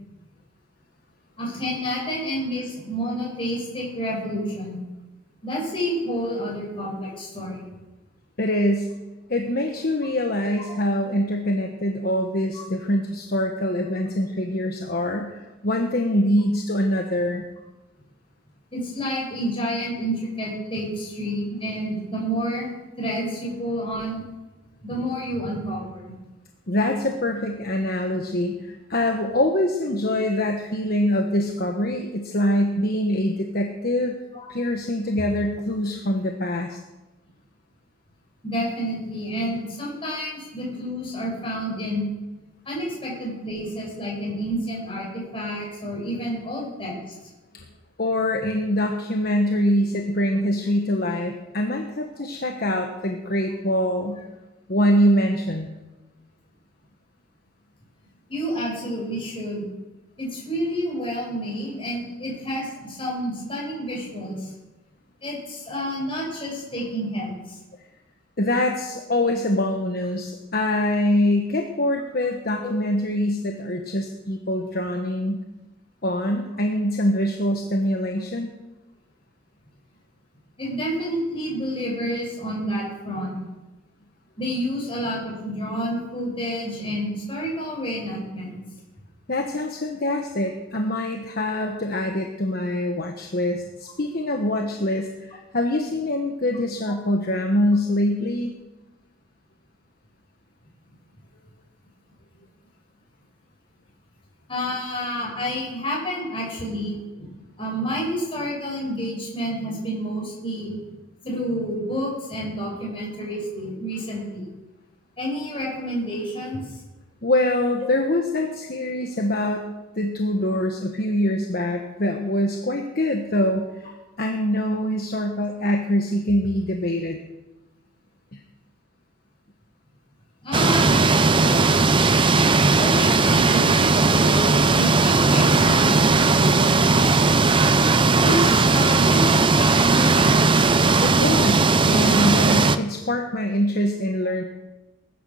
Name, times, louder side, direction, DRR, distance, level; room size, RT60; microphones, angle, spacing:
voice 1, 1.4-4.8 5.4-7.6 18.7-24.2 24.8-26.1 30.0-30.1 34.3-34.5 38.4-42.1 42.7-46.9 58.3-59.7 60.2-64.5 65.2-67.6 72.6-72.7 80.6-83.4 84.4-88.6 104.5-110.9 111.2-114.5 115.2-116.6 130.4-132.2 132.7-137.1 138.1-140.5, equal, 25° left, -3 dB, 7.1 m, -29 dB
voice 2, 8.4-8.9 9.3-17.4 19.3-19.4 26.7-34.2 34.5-36.8 40.4-40.5 47.5-47.6 48.0-54.2 54.7-55.7 68.4-75.4 76.0-78.6 89.3-98.5 117.2-119.7 120.0-127.2 128.3-128.4 141.0-144.4, left 1 dB, 50° left, 3 dB, 1.2 m, -24 dB
sound 1, 130.5-142.8, right 3 dB, 25° right, 0.7 m, -18 dB
20.5 x 11.0 x 6.5 m, 1.1 s
head